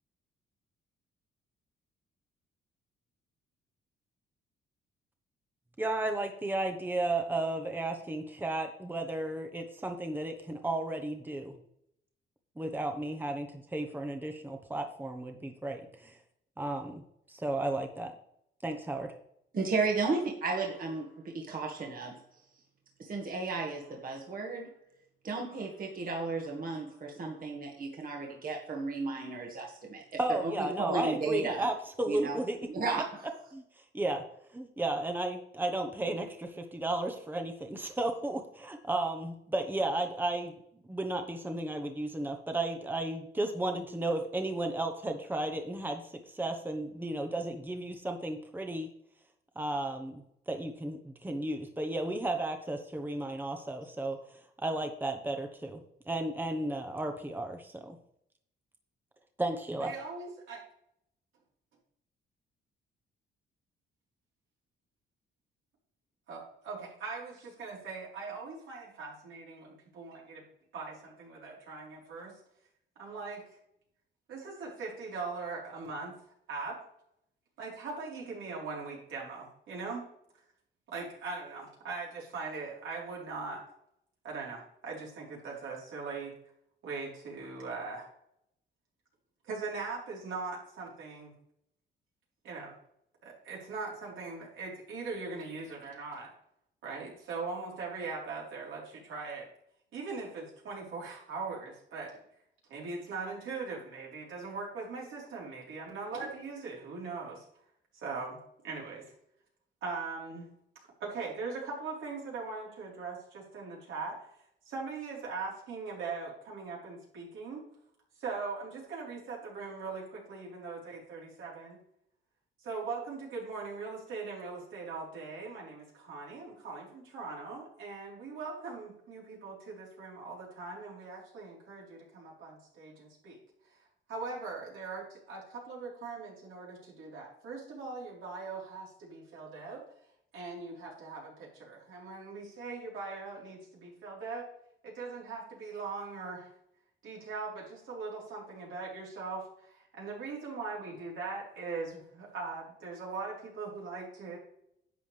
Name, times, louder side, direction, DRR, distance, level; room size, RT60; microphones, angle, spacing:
voice 1, 5.8-11.6 12.6-16.1 16.6-17.0 17.3-18.1 18.6-19.1 30.2-32.6 33.5-33.6 33.9-34.3 34.5-40.6 40.9-48.9 49.6-54.2 54.6-57.9 59.4-59.9, right 2 dB, 10° right, 4 dB, 1.1 m, -34 dB
voice 2, 19.6-22.1 23.0-24.7 25.2-30.0 30.3-31.7 32.1-32.4 32.7-33.1, right 3 dB, 45° right, -1 dB, 1.9 m, -34 dB
voice 3, 59.8-60.6 66.3-70.4 70.7-72.4 73.0-73.4 74.3-76.1 76.5-76.8 77.6-80.0 80.9-83.7 84.2-86.3 86.8-88.1 89.5-91.3 92.4-92.7 93.2-96.3 96.8-99.5 99.9-102.2 102.7-107.4 107.9-108.4 108.6-109.0 109.8-110.5 111.0-114.3 114.7-117.6 118.2-121.8 122.6-133.4 134.1-139.8 140.3-144.5 144.8-146.5 147.0-154.4, right 4 dB, 80° right, -3 dB, 4.1 m, -40 dB
11.0 x 7.7 x 3.4 m, 0.73 s
cardioid pair, 90°, 20 cm